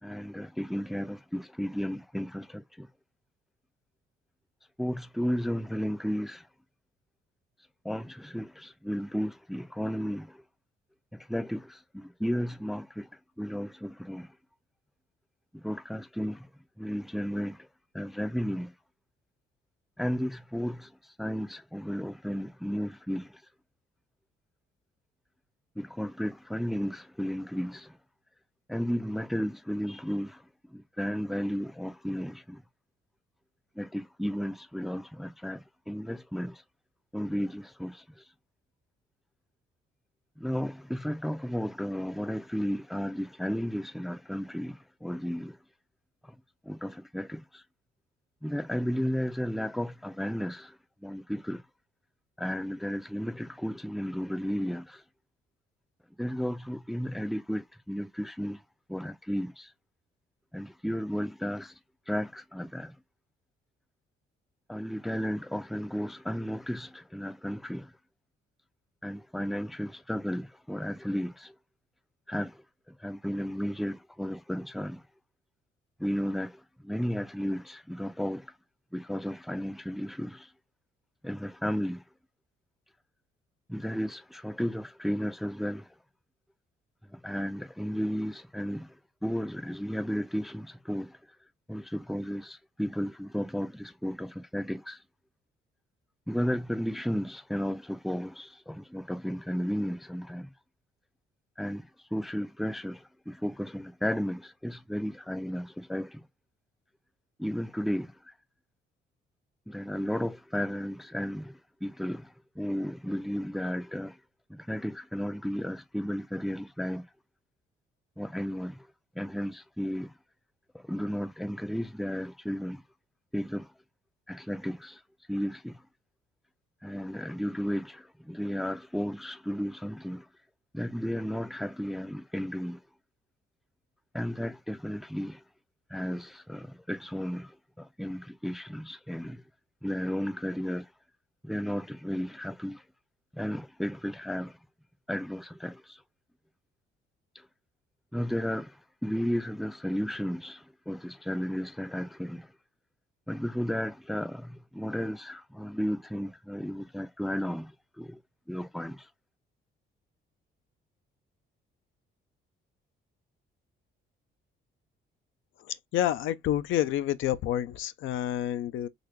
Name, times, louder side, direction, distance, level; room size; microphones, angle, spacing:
voice 1, 0.0-2.9 4.8-6.5 7.8-10.4 11.1-13.1 13.4-14.4 15.5-16.5 16.8-17.7 17.9-18.7 20.0-23.4 25.8-28.0 28.7-32.6 33.8-36.6 37.1-38.2 40.4-45.6 46.2-46.4 46.6-47.6 48.4-51.6 52.4-55.0 56.2-58.6 58.9-59.7 60.5-61.8 62.1-63.0 64.7-67.9 69.0-71.6 72.3-75.0 76.0-78.5 78.9-80.5 81.2-82.0 83.7-85.9 87.1-91.2 91.7-95.0 96.3-100.5 101.6-106.3 107.4-108.3 109.7-114.2 114.5-117.0 118.2-118.9 119.2-120.1 120.7-122.8 123.3-123.7 124.3-125.0 125.3-125.8 126.8-130.3 130.7-132.8 134.1-135.4 135.9-139.4 139.8-140.9 141.4-142.8 143.3-144.6 145.1-146.0 147.4-147.5 148.1-152.5 153.3-158.2 158.5-159.1, equal, ahead, 0.4 m, -34 dB
voice 2, 165.7-168.9, left 12 dB, 80° left, 0.5 m, -29 dB
4.0 x 2.6 x 3.0 m
cardioid pair, 90°, 20 cm